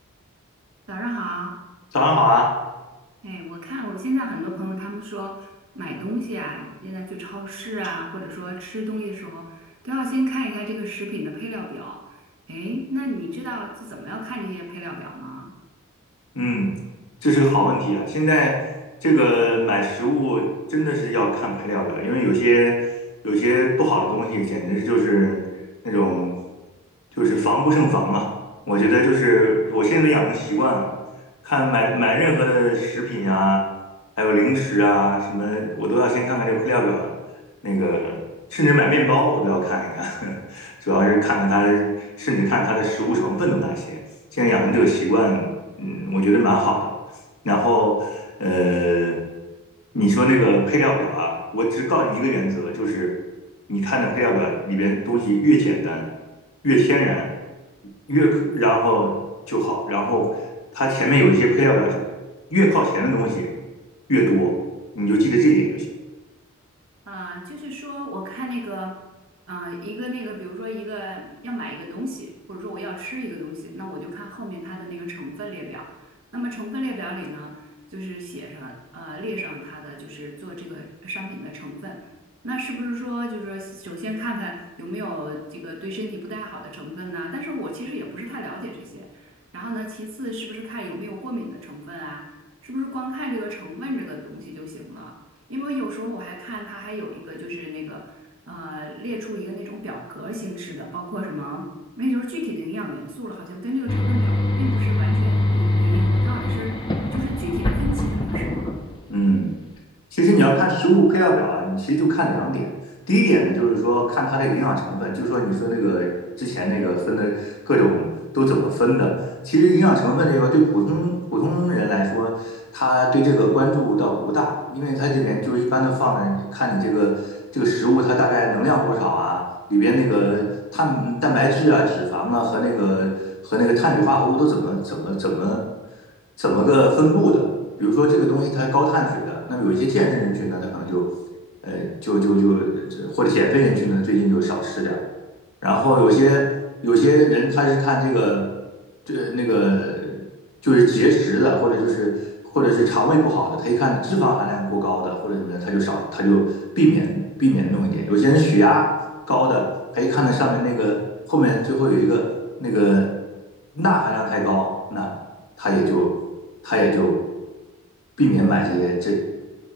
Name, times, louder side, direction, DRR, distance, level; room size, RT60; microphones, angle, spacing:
voice 1, 0.9-1.6 3.2-12.2 12.5-15.6 67.1-69.0 69.5-82.0 82.4-92.2 92.6-95.2 95.5-101.7 102.0-106.7 107.1-108.8, equal, 65° right, 0 dB, 1.3 m, -32 dB
voice 2, 1.9-2.5 16.3-16.7 17.2-18.5 19.0-22.8 23.2-25.4 25.8-26.3 27.2-28.3 28.7-30.9 31.4-33.6 34.2-37.1 37.6-38.2 38.5-44.0 44.3-45.5 45.8-46.9 47.4-49.2 49.9-53.1 53.7-56.1 56.6-57.3 58.1-59.2 59.5-60.3 60.7-62.0 62.5-63.5 64.1-64.5 64.9-65.9 109.1-109.6 110.1-112.7 113.1-118.1 118.3-119.1 119.4-127.2 127.5-129.4 129.7-130.5 130.7-133.1 133.4-135.6 136.4-137.5 137.8-141.0 141.6-145.0 145.6-146.4 146.8-148.5 149.1-150.2 150.6-152.2 152.5-158.9 159.3-159.7 159.9-161.0 161.3-162.3 162.6-163.1 163.7-165.1 165.6-166.1 166.6-167.1 168.2-169.1, right 1 dB, 80° left, 0 dB, 1.5 m, -19 dB
sound 1, 103.9-109.2, left 1 dB, 20° left, 0.5 m, -22 dB
7.7 x 4.4 x 5.2 m, 1.1 s
head